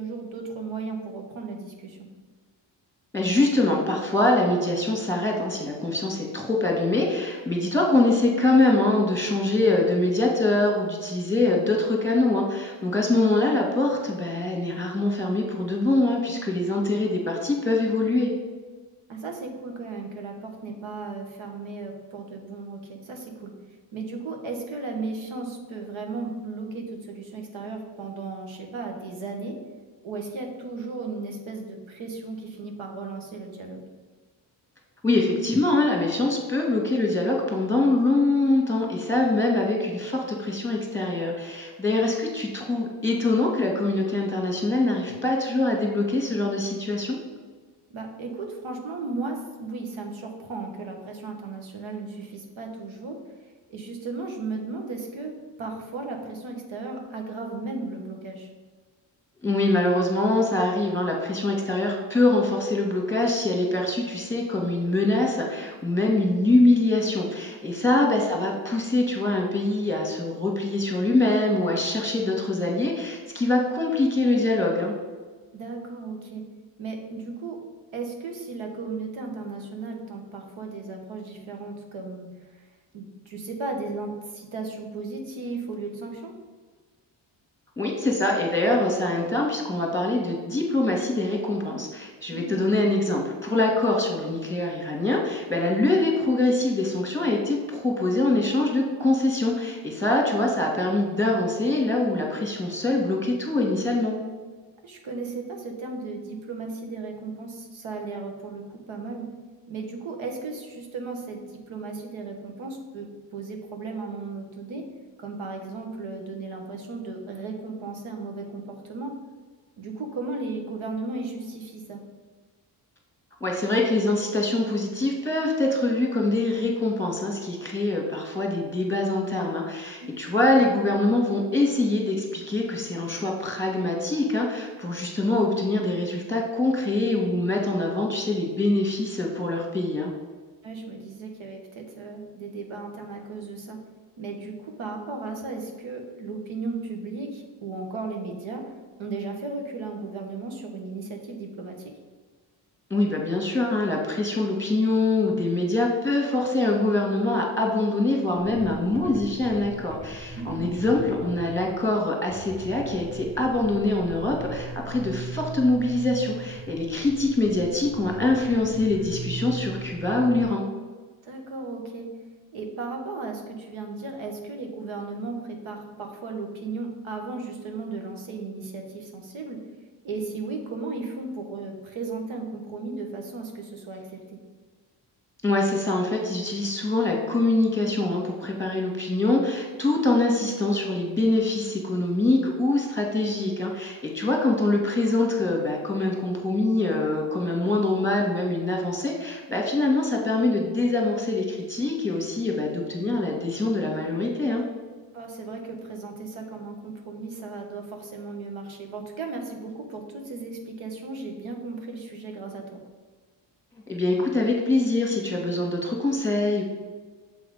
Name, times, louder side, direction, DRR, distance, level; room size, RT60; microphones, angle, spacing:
voice 1, 0.0-2.0 19.1-23.5 23.9-29.6 30.0-33.8 42.0-42.1 47.9-53.2 53.7-55.3 55.6-58.5 67.8-68.1 75.5-76.4 76.8-77.6 77.9-82.3 82.5-82.7 82.9-86.3 92.3-92.7 104.8-109.2 109.7-114.8 115.2-119.1 119.8-122.0 130.0-130.1 140.6-143.8 144.2-148.7 149.0-151.9 160.3-160.7 171.2-172.1 172.5-179.6 180.0-184.4 194.3-194.4 205.1-212.8, right 3 dB, 80° right, 3 dB, 1.4 m, -35 dB
voice 2, 3.1-18.3 35.0-47.2 59.4-74.9 87.8-104.2 123.4-140.1 152.9-170.6 185.4-204.6 213.9-216.6, left 2 dB, 5° left, 0 dB, 1.8 m, -24 dB
sound 1, 158.4-162.0 162.3-170.4, right 3 dB, 15° right, 0.7 m, -39 dB
7.1 x 3.9 x 4.9 m, 1.4 s
cardioid pair, 90°, 46 cm